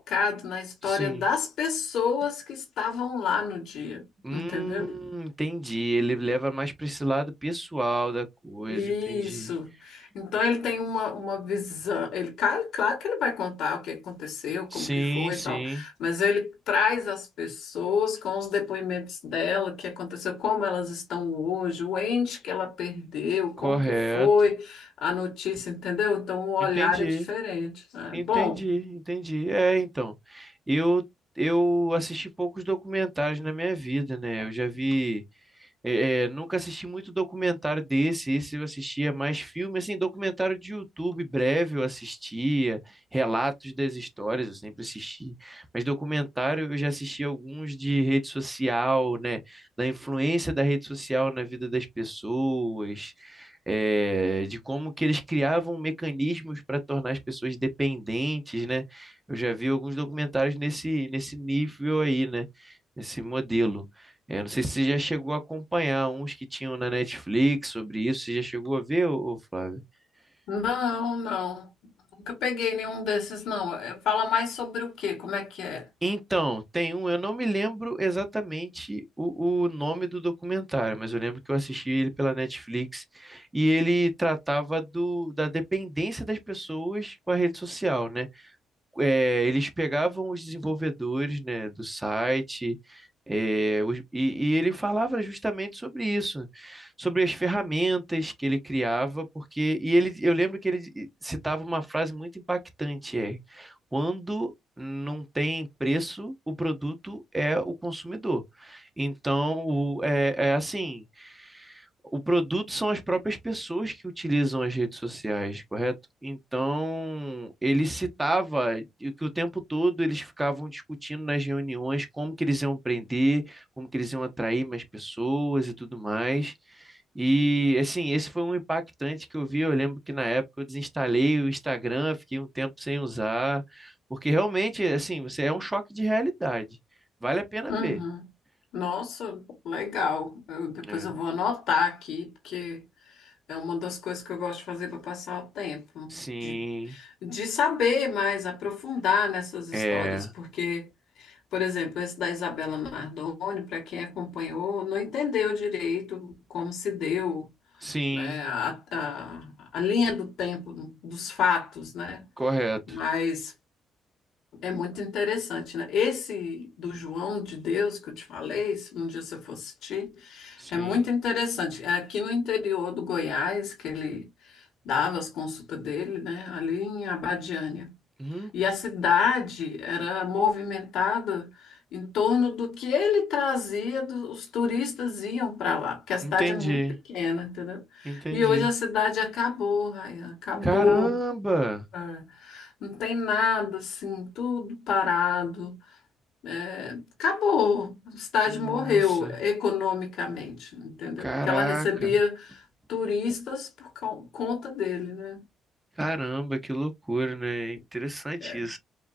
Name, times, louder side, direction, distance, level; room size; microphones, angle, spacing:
voice 1, 0.0-4.0 4.3-5.0 8.7-28.6 70.5-71.7 72.3-75.9 137.7-138.3 138.7-142.8 143.2-150.9 151.2-157.5 158.1-162.2 162.9-163.5 164.6-174.3 174.9-177.9 178.5-186.8 187.1-191.1 191.9-195.7 196.4-202.6 202.9-205.4 208.4-208.7, left 6 dB, 75° left, 2.0 m, -29 dB
voice 2, 0.8-1.2 4.2-9.5 14.7-15.8 23.6-24.3 26.6-27.3 28.1-31.0 31.4-35.2 35.6-69.8 76.0-88.5 88.9-104.5 104.8-111.8 112.1-115.9 116.2-136.7 137.2-138.0 140.8-141.1 146.1-147.0 149.7-150.3 157.8-158.4 162.4-163.0 170.6-171.0 178.2-178.5 186.2-187.0 188.0-188.7 190.6-191.9 198.6-199.3 201.2-202.1 206.0-208.8, right 1 dB, 15° right, 1.0 m, -28 dB
4.9 x 3.0 x 2.8 m
cardioid pair, 90°, 0 cm